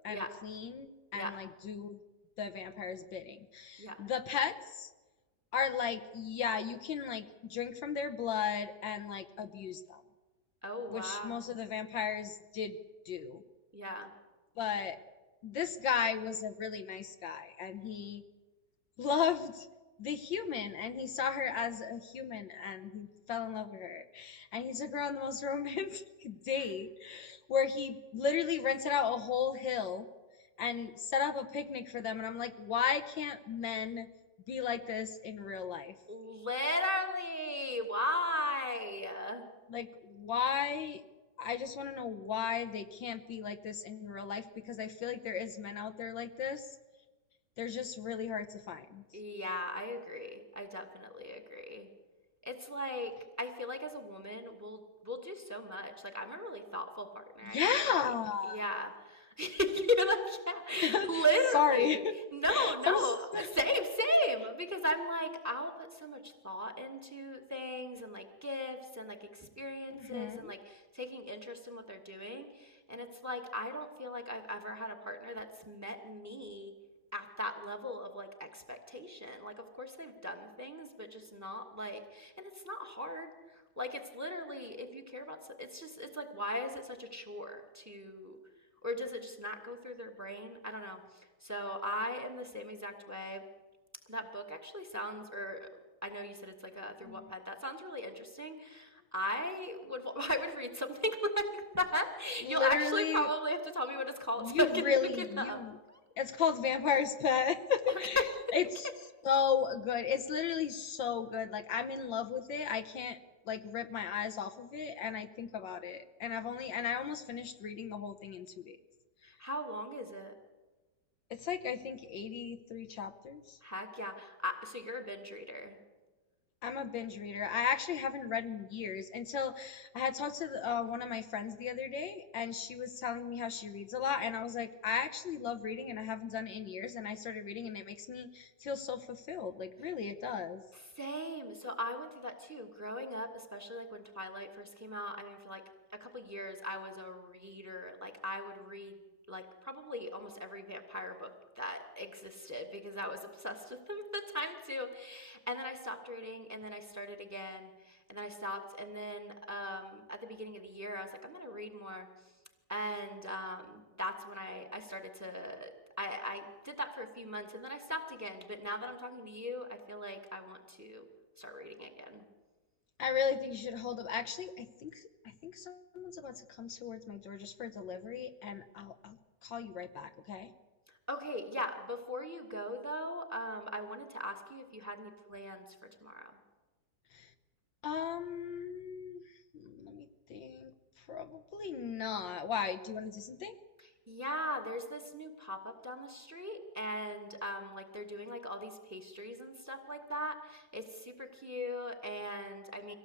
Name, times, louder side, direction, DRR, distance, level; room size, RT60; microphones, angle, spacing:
voice 1, 0.0-2.0 2.4-4.9 5.5-7.3 7.5-10.0 10.9-12.8 13.1-13.4 14.6-15.0 15.4-18.2 19.0-19.7 20.0-30.1 30.6-34.1 34.5-35.9 39.7-41.0 41.4-46.7 47.6-49.0 57.4-58.6 60.8-61.2 61.5-62.1 62.5-63.1 63.3-63.5 69.9-70.5 97.0-97.3 102.4-103.3 104.4-105.7 106.2-108.3 108.5-108.9 109.2-113.2 113.5-118.8 121.3-123.6 126.6-140.6 173.0-175.0 175.4-179.2 179.4-180.5 187.1-187.3 187.8-189.2 189.6-190.7 191.1-193.5, left 7 dB, 70° left, 6 dB, 1.6 m, -35 dB
voice 2, 10.6-11.4 13.7-14.1 26.5-26.7 36.1-39.4 49.1-51.9 52.4-53.1 53.4-58.1 58.4-76.7 77.1-83.3 83.8-88.4 88.8-91.0 91.4-93.4 94.1-95.7 96.0-105.6 105.9-106.0 107.9-108.3 119.4-120.3 123.6-125.8 140.7-145.6 146.0-148.9 149.3-151.3 151.6-162.1 162.7-165.7 166.0-171.0 171.4-172.2 181.1-185.6 186.0-186.3 194.1-202.9, left 1 dB, 10° right, 5 dB, 2.5 m, -38 dB
24.5 x 17.5 x 8.3 m, 1.2 s
omnidirectional pair, 2.1 m